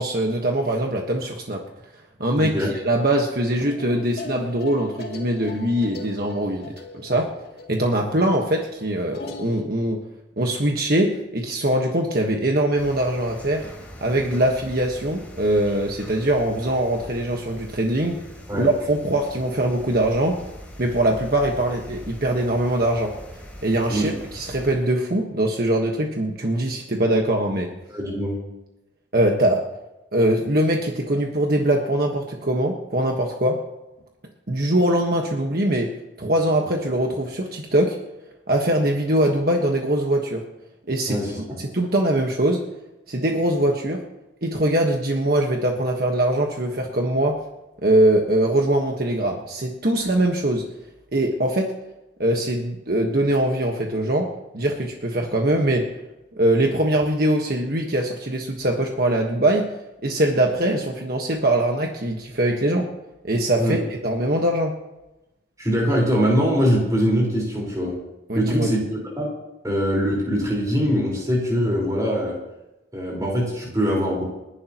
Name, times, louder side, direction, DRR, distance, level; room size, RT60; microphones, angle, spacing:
voice 1, 0.0-1.6 2.2-6.7 6.9-7.3 7.7-10.0 10.4-13.6 14.0-18.2 18.6-20.3 20.8-23.1 23.6-27.7 29.1-29.6 30.1-33.6 34.5-35.9 36.2-38.0 38.5-40.4 40.9-41.2 41.6-42.6 43.1-44.0 44.4-47.4 47.8-50.6 51.1-51.7 52.2-54.3 54.5-55.9 56.3-59.7 60.0-62.9 63.2-64.7 68.3-68.7, right 1 dB, 55° right, 1 dB, 1.4 m, -22 dB
voice 2, 2.3-2.7 18.5-18.7 23.9-24.1 27.9-28.3 41.1-41.6 63.6-63.8 65.6-67.9 68.3-69.3 69.6-72.3 72.9-74.2, equal, 20° right, -3 dB, 4.6 m, -22 dB
sound 1, 3.6-9.6, left 3 dB, 55° left, 2.2 m, -39 dB
sound 2, 12.7-24.7, equal, 10° left, 3.3 m, -42 dB
29.5 x 11.5 x 3.0 m, 0.97 s
head